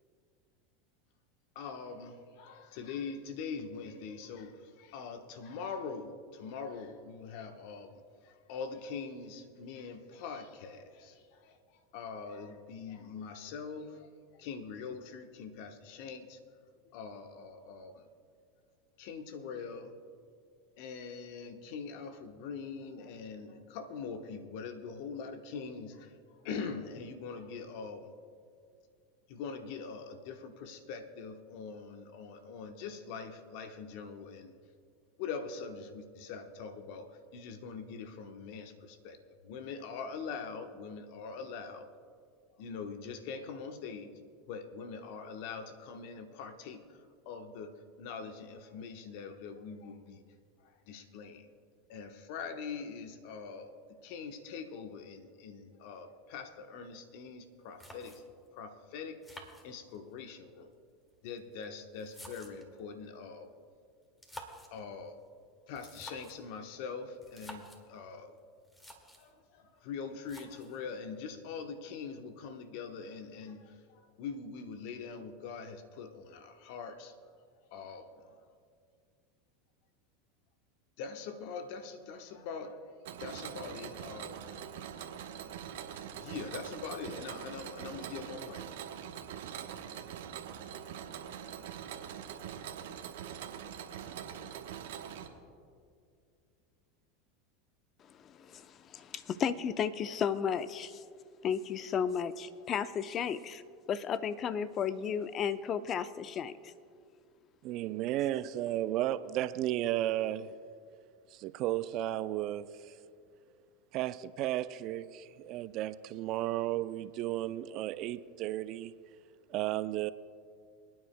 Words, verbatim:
Um, today today is Wednesday, so uh, tomorrow tomorrow we will have um, all the Kings Men podcast. Uh, it'll be myself, King Griotri, King Pastor Shanks, uh, uh, um, King Terrell, and King Alfred Green, and a couple more people. But it'll be a whole lot of kings, and you're gonna get uh, you're going to get a, a different perspective on, on on just life life in general, and whatever subjects we decide to talk about. You're just going to get it from a man's perspective. Women are allowed. Women are allowed. You know, you just can't come on stage, but women are allowed to come in and partake of the knowledge and information that, that we will be displaying. And Friday is uh, the King's Takeover in, in uh, Pastor Ernestine's prophetic prophetic inspiration room. That, that's that's very important. Uh, uh, Pastor Shanks and myself and uh, Griotri and Terrell and just all the kings will come together, and, and we we would lay down what God has put on our hearts. Uh, that's about that's that's about that's about it. Uh, yeah, that's about it. And, I, and, I'm, and I'm gonna give my way. Well, thank you, thank you so much. Thank you so much. Pastor Shanks, what's up and coming for you and co-Pastor Shanks? Amen. So, well, definitely uh, just to co-sign with Pastor Patrick, uh, that tomorrow we're doing uh, eight thirty. Um, the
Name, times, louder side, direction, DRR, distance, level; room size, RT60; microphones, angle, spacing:
voice 1, 1.5-11.6 11.9-16.4 16.9-18.1 19.0-19.9 20.8-28.1 29.3-34.6 35.2-41.9 42.6-44.1 44.5-47.0 47.2-50.2 50.6-51.5 51.9-53.7 54.0-58.2 58.5-60.7 61.2-63.5 64.7-65.2 65.6-68.4 69.2-77.1 77.7-78.3 81.0-82.8 83.2-84.6 85.0-85.1 86.1-88.7, left 5 dB, 65° left, 7 dB, 1.1 m, -43 dB
sound 1, 57.4-57.5 57.8-58.5 59.2-60.2 61.1-62.8 64.0-64.8 65.7-66.5 67.2-67.8 68.4-68.5 68.6-69.3 70.2-70.8, equal, 10° left, 2.1 m, -50 dB
Mechanisms, 83.0-95.3, right 9 dB, 75° right, 1.0 m, -43 dB
voice 2, 98.1-101.0 101.4-103.6 103.9-106.7, left 7 dB, 40° left, 13 dB, 0.6 m, -34 dB
voice 3, 107.6-110.5 111.3-113.0 113.9-118.9 119.5-120.1, right 14 dB, 50° right, 14 dB, 0.4 m, -34 dB
28.0 x 9.4 x 2.2 m, 2.3 s
hypercardioid pair, 90°, 0 cm